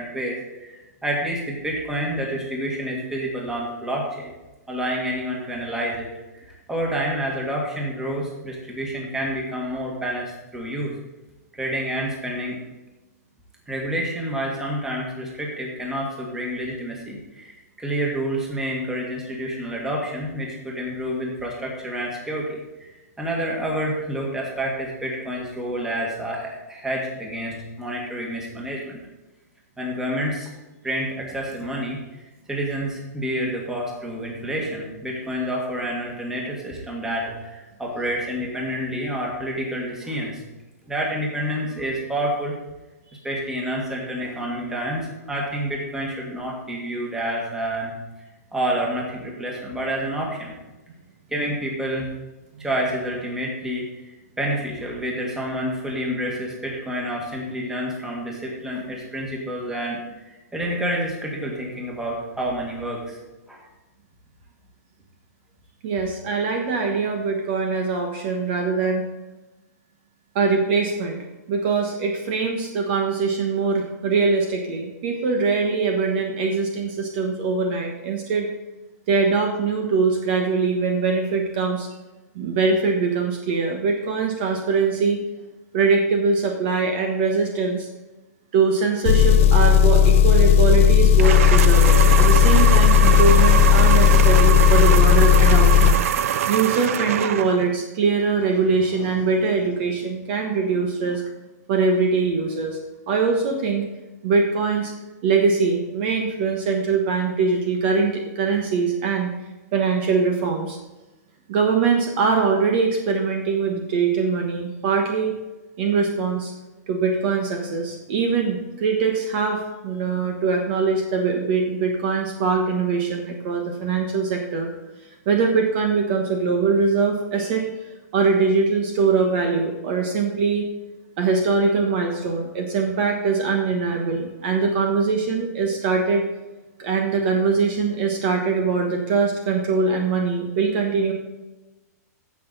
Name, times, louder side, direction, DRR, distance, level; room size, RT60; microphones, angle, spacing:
voice 1, 0.0-4.3 4.7-10.9 11.6-12.6 13.7-22.9 23.2-29.0 29.8-30.5 30.8-32.2 32.5-40.4 40.9-42.6 43.2-47.9 48.5-50.5 51.3-52.1 52.6-63.2 63.5-63.7, equal, 5° right, -2 dB, 1.9 m, -28 dB
voice 2, 65.8-69.0 70.3-78.5 79.1-81.9 82.3-85.2 85.7-87.9 88.5-96.0 96.5-101.2 101.7-102.8 103.1-103.8 104.2-104.9 105.2-109.3 109.7-110.8 111.5-115.3 115.8-116.5 116.9-124.7 125.2-130.7 131.2-136.2 136.8-141.1, right 4 dB, 40° right, 3 dB, 1.3 m, -22 dB
Engine, 89.1-96.0, left 8 dB, 50° left, 0.5 m, -14 dB
sound 1, 91.2-97.7, right 9 dB, 55° right, 0.5 m, -24 dB
15.0 x 6.0 x 4.1 m, 1.1 s
hypercardioid pair, 160°, 9 cm